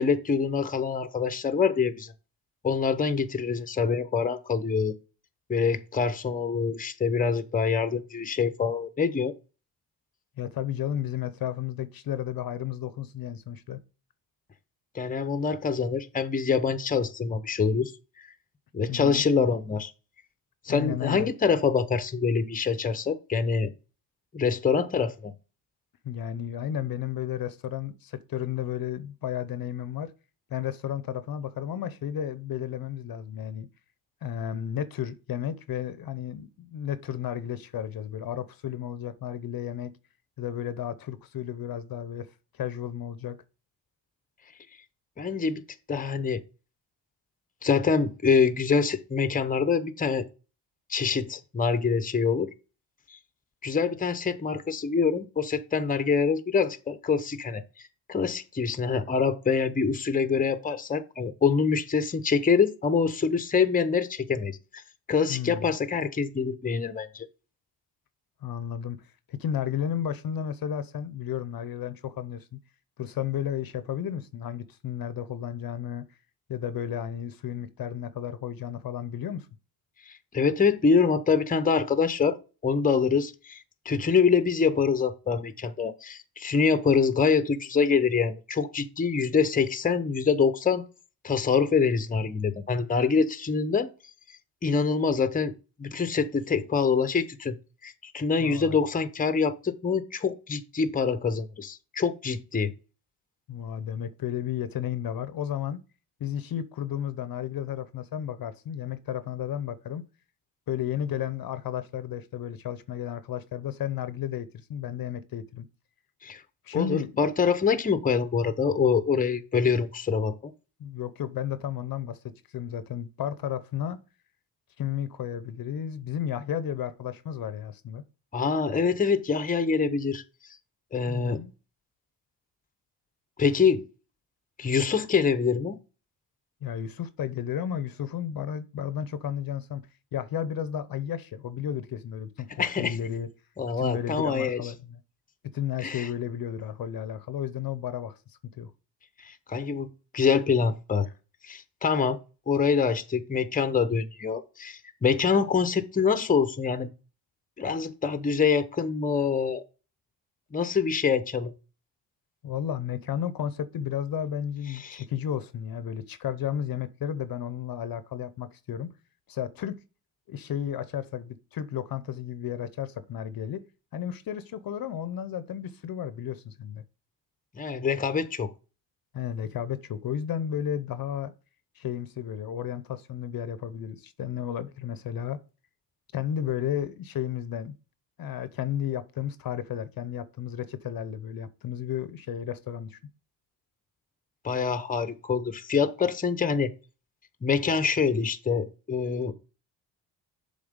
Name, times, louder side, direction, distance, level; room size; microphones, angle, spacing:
voice 1, 0.0-2.1 2.6-4.9 5.5-9.3 14.9-17.9 18.2-18.3 18.7-19.9 20.7-23.7 24.3-25.3 45.2-45.6 45.9-46.4 47.6-50.3 50.9-52.5 53.6-64.8 65.1-67.3 80.3-82.4 82.6-83.6 83.9-90.8 91.2-93.9 94.6-95.5 95.8-97.6 97.8-102.7 116.2-116.4 116.7-120.5 128.3-130.2 130.9-131.4 133.4-133.8 134.6-135.8 142.6-143.0 143.6-144.6 145.8-146.1 149.2-151.1 151.4-152.2 152.5-156.9 157.6-159.6 160.5-161.5 164.7-165.0 177.6-178.5 194.4-196.7 197.4-199.3, left 5 dB, 20° left, 0.7 m, -25 dB
voice 2, 10.4-13.8 18.9-19.2 20.7-21.3 26.0-30.1 30.5-33.7 34.2-39.9 40.4-42.3 42.5-43.4 65.3-65.6 68.4-69.0 69.3-72.6 73.0-76.0 76.5-79.5 98.4-98.8 103.5-105.8 106.2-110.0 110.7-115.7 116.6-117.3 120.8-122.2 122.5-124.0 124.8-128.0 131.1-131.5 136.6-139.8 140.1-143.3 143.8-145.0 145.5-148.7 162.4-168.9 169.3-169.8 170.3-173.6 173.9-176.8 179.1-181.3 181.8-185.4 186.1-187.7 188.2-193.0, left 9 dB, 55° left, 0.7 m, -33 dB
7.1 x 3.8 x 5.2 m
cardioid pair, 85°, 42 cm